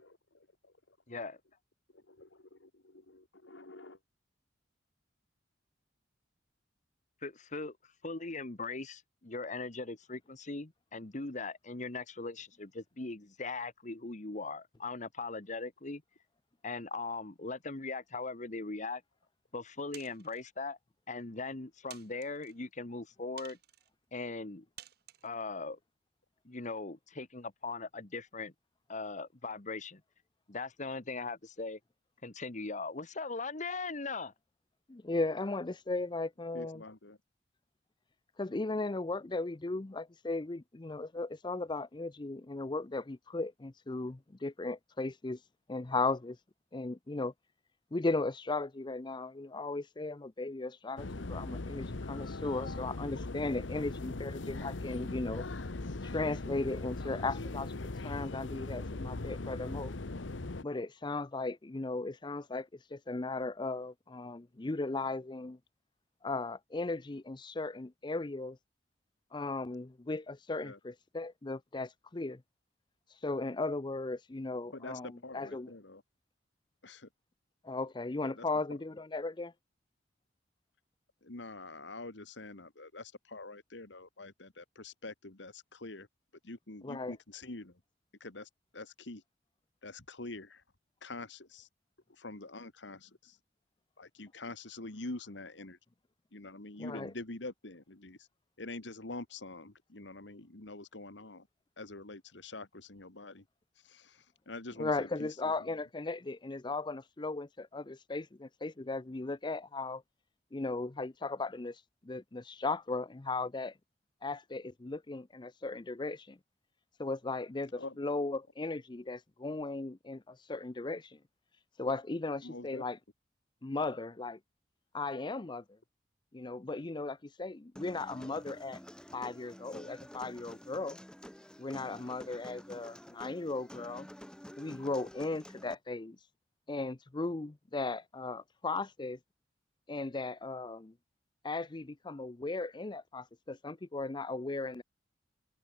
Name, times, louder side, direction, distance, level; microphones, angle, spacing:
voice 1, 0.0-0.7 1.9-2.3 3.1-4.0 36.5-37.2 52.7-52.8 56.7-56.9 58.2-58.9 70.6-70.8 74.7-76.0 76.8-77.1 78.2-78.5 81.2-86.1 86.4-87.8 88.2-89.2 89.8-90.6 91.0-91.7 92.1-93.4 94.0-95.8 96.3-98.3 98.6-101.5 101.8-103.4 103.8-105.5 117.8-118.0 122.4-122.8, left 2 dB, 75° left, 2.0 m, -46 dB
voice 2, 7.2-7.7 8.0-16.0 16.6-19.0 19.5-20.8 21.1-23.6 24.1-24.6 25.2-25.8 26.4-28.5 28.9-30.0 30.5-31.8 32.2-34.3, left 3 dB, 40° left, 1.4 m, -39 dB
sound 1, 19.9-20.5 21.2-21.3 21.9-22.6 23.4-23.9 24.8-25.3, right 12 dB, 55° right, 1.4 m, -52 dB
voice 3, 34.9-36.8 38.4-45.4 45.7-46.4 46.7-47.3 47.9-55.4 56.0-57.7 58.0-59.9 60.6-65.6 66.2-68.6 69.3-72.4 73.1-75.7 77.6-79.5 86.8-87.1 96.8-97.1 104.8-110.0 110.5-113.7 114.2-116.4 117.0-121.2 121.8-123.0 123.6-124.4 124.9-125.6 126.3-128.8 129.1-131.0 131.6-134.1 134.6-136.2 136.7-139.2 139.9-140.9 141.4-144.8, left 3 dB, 25° left, 0.6 m, -37 dB
sound 2, 51.0-60.6, left 2 dB, 90° left, 1.1 m, -39 dB
Human voice, 127.8-135.7, equal, 5° left, 1.6 m, -50 dB
head